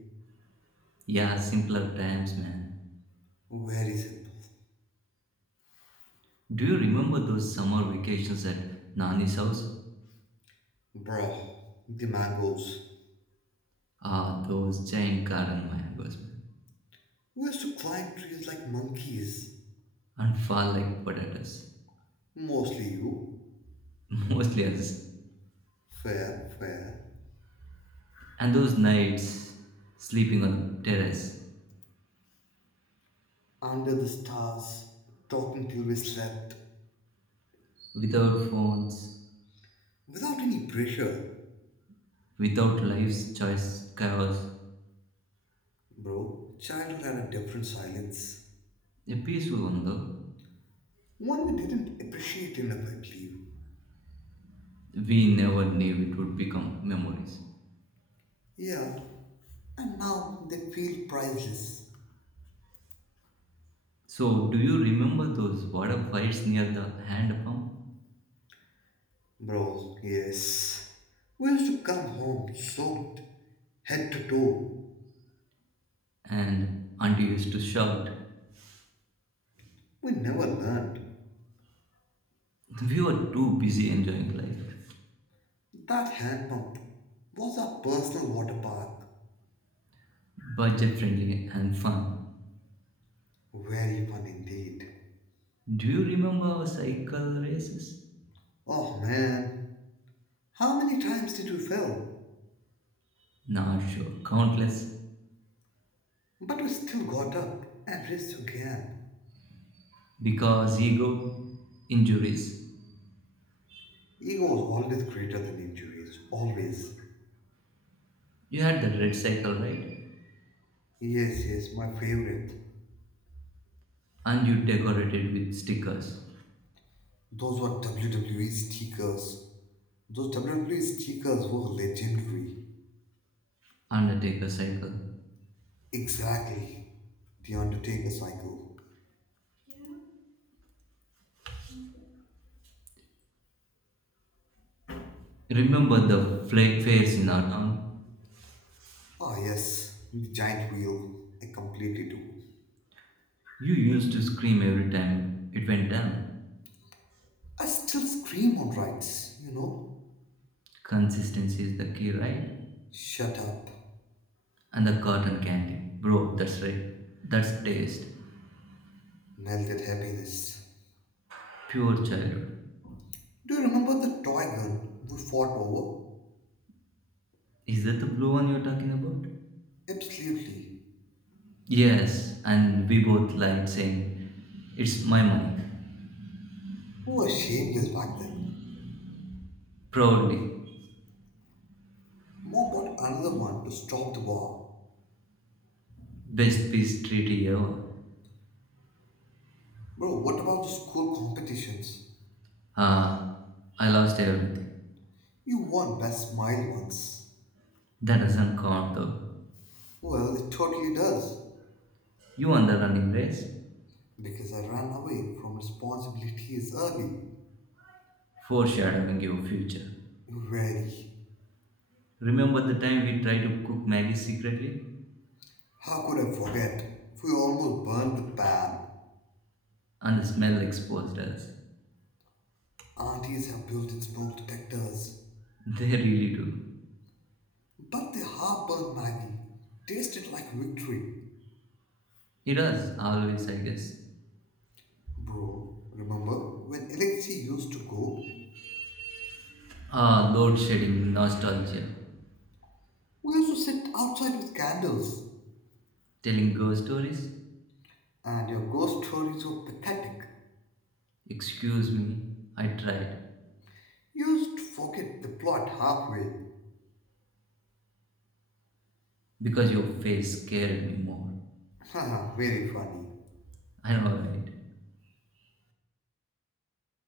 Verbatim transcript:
Yeah, simpler times, man. Very simple. Do you remember those summer vacations at Nani's house? Bro, the mangoes. Ah, those giant garden mangoes, man. We used to climb trees like monkeys. And fall like potatoes. Mostly you. Mostly us. Fair, fair. And those nights sleeping on the terrace. Under the stars, talking till we slept. Without phones. Without any pressure. Without life's choice chaos. Bro, childhood had a different silence. A peaceful one though. One we didn't appreciate enough, I believe. We never knew it would become memories. Yeah, and now they feel priceless. So, do you remember those water fights near the hand pump? Bro, yes. We used to come home soaked, head to toe. And Auntie used to shout. We never learned. We were too busy enjoying life. That hand pump was our personal water park. Budget friendly and fun. Very fun indeed. Do you remember our cycle races? Oh man, how many times did we fail? Not sure. Countless. But we still got up and raced again. Because ego, injuries. Ego was always greater than injuries, always. You had the red cycle, right? Yes, yes, my favorite. And you decorated with stickers. Those were W W E stickers. Those W W E stickers were legendary. Undertaker cycle. Exactly. The Undertaker cycle. Remember the flag fairs in our town? Ah, yes, the giant wheel. I completely do. You used to scream every time it went down. I still scream on rides, you know? Consistency is the key, right? Shut up. And the cotton candy. Bro, that's right. That's taste. Melted happiness. Pure childhood. Do you remember the toy gun we fought over? Is that the blue one you're talking about? Absolutely. Yes, and we both lied saying, it's my money. Who was shameless back then? Proudly. Mom bought another one to stop the war. Best peace treaty ever. Bro, what about the school competitions? Ah, I lost everything. You won best smile once. That doesn't count though. Well, it totally does. You won the running race? Because I ran away from responsibilities early. Foreshadowing your future. Very. Remember the time we tried to cook Maggie secretly? How could I forget? We almost burned the pan. And the smell exposed us. Aunties have built in smoke detectors. They really do. But the half-burnt Maggie tasted like victory. It does, always, I guess. Bro, remember when electricity used to go? Ah, load shedding nostalgia. We used to sit outside with candles. Telling ghost stories? And your ghost stories were pathetic. Excuse me, I tried. You used to forget the plot halfway. Because your face scared me more. Haha, very funny. I know, right?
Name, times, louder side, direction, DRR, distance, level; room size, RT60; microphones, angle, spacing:
voice 1, 1.1-2.7 6.5-8.5 8.9-9.6 14.0-16.1 20.2-21.6 24.1-24.9 28.4-29.5 30.1-31.3 37.8-39.1 42.4-44.4 49.1-50.1 54.9-57.4 64.1-67.6 76.2-76.7 77.0-78.0 82.7-84.6 90.4-92.1 95.7-97.9 103.5-104.8 110.2-111.3 111.9-112.5 113.7-113.9 118.5-120.0 124.2-126.2 133.9-135.0 139.7-140.0 141.6-141.9 145.5-147.7 153.6-155.3 155.5-156.2 160.8-162.4 164.7-166.8 167.2-168.0 171.3-172.4 177.7-179.2 181.7-187.1 188.3-189.3 189.9-190.4 192.4-192.5 193.3-193.4 196.2-197.8 202.8-203.2 203.8-204.5 208.0-209.1 212.4-213.4 217.8-218.0 218.4-219.9 222.2-224.8 230.0-231.3 235.7-236.5 242.5-243.9 248.2-249.6 249.9-251.9 256.2-257.3 261.4-262.2 262.6-263.0 269.4-271.2 273.8-274.4, right 1 dB, 75° right, 3 dB, 1.4 m, -27 dB
voice 2, 3.5-4.2 10.9-11.6 11.9-12.8 17.4-19.5 22.4-23.2 25.9-27.0 28.2-28.4 33.6-34.8 35.3-36.4 40.1-41.2 46.0-46.3 46.6-48.4 51.2-53.3 58.6-59.0 59.8-61.8 69.4-70.8 71.4-73.0 73.8-74.6 80.0-80.9 85.7-86.7 87.3-88.9 90.4-90.6 93.5-94.9 98.7-99.5 100.5-102.0 106.4-107.5 107.9-108.9 114.2-116.9 121.0-122.4 127.3-129.4 130.1-132.5 135.9-136.8 137.4-138.6 141.9-142.0 144.9-145.1 149.2-151.0 151.4-152.2 153.5-153.7 157.6-159.7 162.9-163.8 169.4-170.6 172.8-173.0 173.4-175.9 179.9-180.6 187.1-188.4 192.4-194.5 196.0-196.3 200.0-202.0 205.5-207.2 210.0-211.3 214.2-217.1 218.4-218.5 220.3-221.0 225.8-226.8 227.2-228.8 233.0-235.1 237.8-239.4 239.9-241.0 245.2-248.4 253.2-255.2 258.2-260.1 263.7-263.9 264.1-266.3 271.8-273.1, left 2 dB, 65° left, 4 dB, 1.2 m, -31 dB
8.7 x 4.8 x 6.2 m, 0.95 s
head